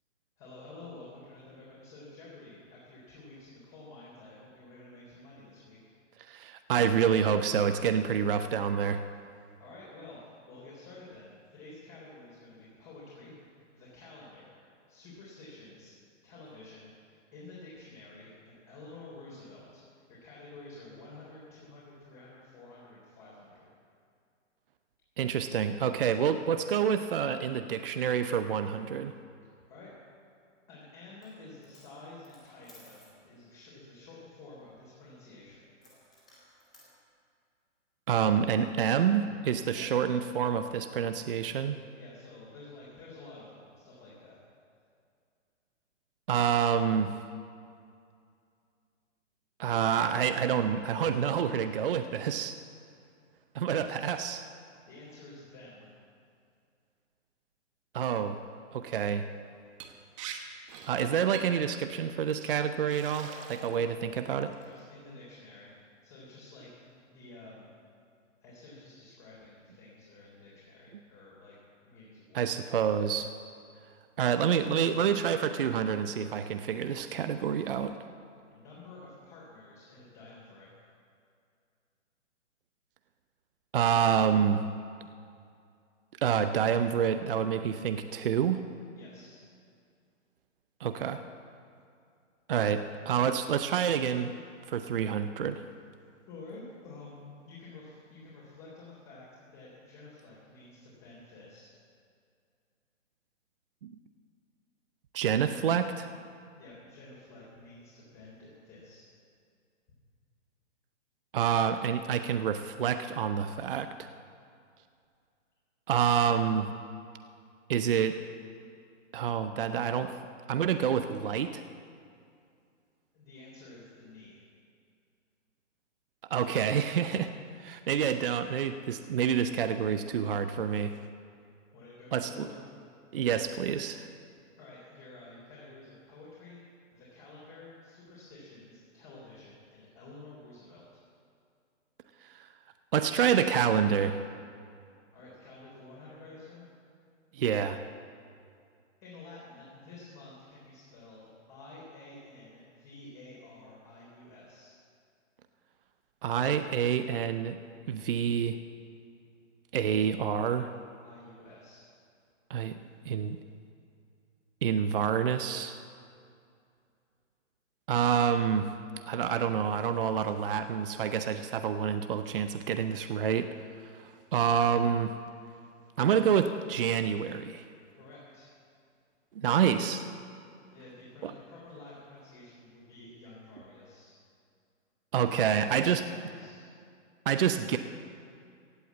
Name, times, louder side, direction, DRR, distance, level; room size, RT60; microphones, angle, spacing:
voice 1, 0.4-5.9 9.6-14.5 14.9-15.9 16.2-23.7 29.7-29.9 30.7-35.7 39.7-39.9 42.0-44.4 54.9-55.9 63.6-63.8 64.1-64.2 64.6-65.7 66.0-67.7 68.4-71.6 71.8-72.7 78.5-80.7 88.9-89.5 96.3-101.7 106.6-109.1 123.1-124.4 131.7-132.6 134.6-136.6 136.9-141.0 145.1-146.7 149.0-154.8 161.0-161.9 178.0-178.5 180.7-184.1 185.8-186.7, left 2 dB, 25° left, -6 dB, 3.6 m, -50 dB
voice 2, 6.3-9.0 25.2-29.1 38.1-41.8 46.3-47.1 49.6-52.5 53.5-54.5 57.9-58.4 58.7-59.2 60.9-64.5 72.3-73.3 74.2-77.9 83.7-84.6 86.2-88.6 90.8-91.2 92.5-94.3 94.7-95.6 103.8-103.9 105.1-106.1 111.3-113.9 115.9-116.7 117.7-118.2 119.1-120.1 120.5-121.6 126.3-127.3 127.6-130.9 132.1-132.5 133.1-134.1 142.3-142.5 142.9-144.2 147.3-147.8 156.2-157.6 157.9-158.6 159.7-160.7 162.5-162.8 163.1-163.4 164.6-165.8 167.9-168.7 169.1-173.5 174.3-175.1 176.0-177.6 179.4-180.1 181.2-181.3 185.1-186.0 187.3-187.8, right 8 dB, 45° right, 9 dB, 0.7 m, -27 dB
Coin (dropping), 31.1-31.4 31.6-33.2 35.8-36.9, left 1 dB, 5° left, 0.4 m, -58 dB
Liquid, 59.8-59.9 60.2-60.4 60.7-60.9 61.3-61.7 62.3-62.5 62.9-63.8 64.2-64.6, right 8 dB, 25° right, 1.1 m, -43 dB
16.5 x 8.3 x 8.4 m, 2.3 s
hypercardioid pair, 145°, 38 cm